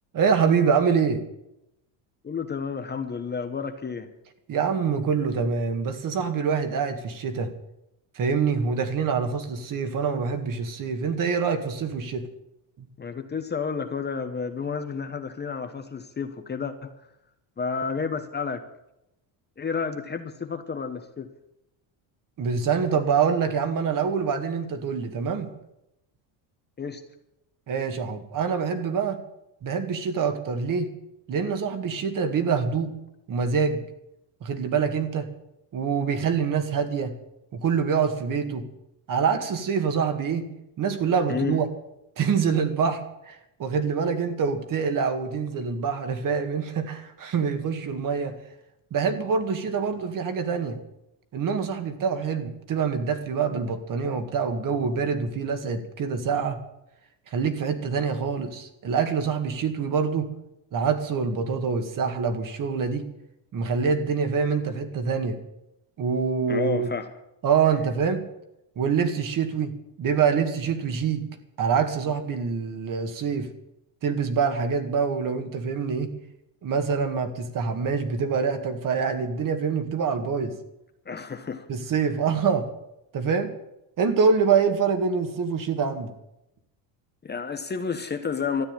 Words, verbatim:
ايه يا حبيبي عامل ايه؟ كله تمام الحمد لله. اخبارك ايه؟ يا عم كله تمام، بس صاحبي الواحد قاعد في الشتاء. فاهمني؟ وداخلين على فصل الصيف وانا ما بحبش الصيف. انت ايه رأيك في الصيف والشتاء؟ انا كنت لسه اقول لك هو ده ب- بمناسبه ان احنا داخلين على فصل الصيف وكده، فجاي بسالك ايه رايك، بتحب الصيف اكتر ولا الشتاء؟ بتسألني؟ طب هقول لك يا عم انا الاول وبعدين انت تقول لي، تمام؟ قشطه. ايش يا حب، انا بحب بقى بحب الشتاء اكتر. ليه؟ لان صاحب الشتاء بيبقى هدوء ومزاج، واخد لي بالك انت؟ وبيخلي الناس هادية وكله بيقعد في بيته، على عكس الصيف يا صاحبي. ايه؟ الناس كلها امم بتروح تنزل البحر، واخد لي بالك انت؟ وبتقلع وتنزل البحر، فاهم انت؟ بيخشوا المية. بحب برضو الشتاء، برضو في حاجة تانية. النوم يا صاحبي بتاعه حلو، بتبقى متدفي بقى بالبطانية وبتاع، والجو بارد وفيه لسعة كده ساعة. خليك في حتة تانية خالص. الأكل صاحب الشتوي برضو، العدس والبطاطا والسحلب والشغلة دي، مخليها الدنيا، فاهم انت؟ في حتة تانية. و اه فاهم. اه انت فاهم. واللبس الشتوي بيبقى لبس شتوي شيك، على عكس صاحبي الصيف. تلبس بقى الحاجات بقى، ولو انت فاهمني ايه، مثلا ما بتستحماش، بتبقى ريحتك، فيعني الدنيا فاهمني بتبقى على البايظ في الصيف. اه انت فاهم. انت قول لي بقى ايه الفرق بين الصيف والشتاء عندك؟ يعني الصيف والشتاء زي ما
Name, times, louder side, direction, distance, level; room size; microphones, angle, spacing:
voice 1, 0.1-1.2 4.5-7.5 8.2-12.3 22.4-25.5 27.7-29.2 29.6-30.9 31.3-33.0 33.3-33.8 34.4-35.3 35.7-37.1 37.5-38.7 39.1-40.5 40.8-41.7 42.2-48.4 48.9-50.8 51.3-56.6 57.3-60.3 60.7-63.1 63.5-65.4 66.0-66.9 67.4-68.2 68.8-69.7 70.0-71.3 71.6-73.5 74.0-76.1 76.6-80.5 81.7-82.7 83.1-83.5 84.0-86.1, right 6 dB, 45° right, 2.0 m, -25 dB
voice 2, 2.2-4.1 13.0-16.9 17.6-18.6 19.6-21.3 26.8-27.0 41.3-41.6 66.5-67.1 81.1-81.7 87.2-88.6, left 5 dB, 20° left, 1.0 m, -31 dB
13.5 x 9.3 x 9.0 m
cardioid pair, 120°, 46 cm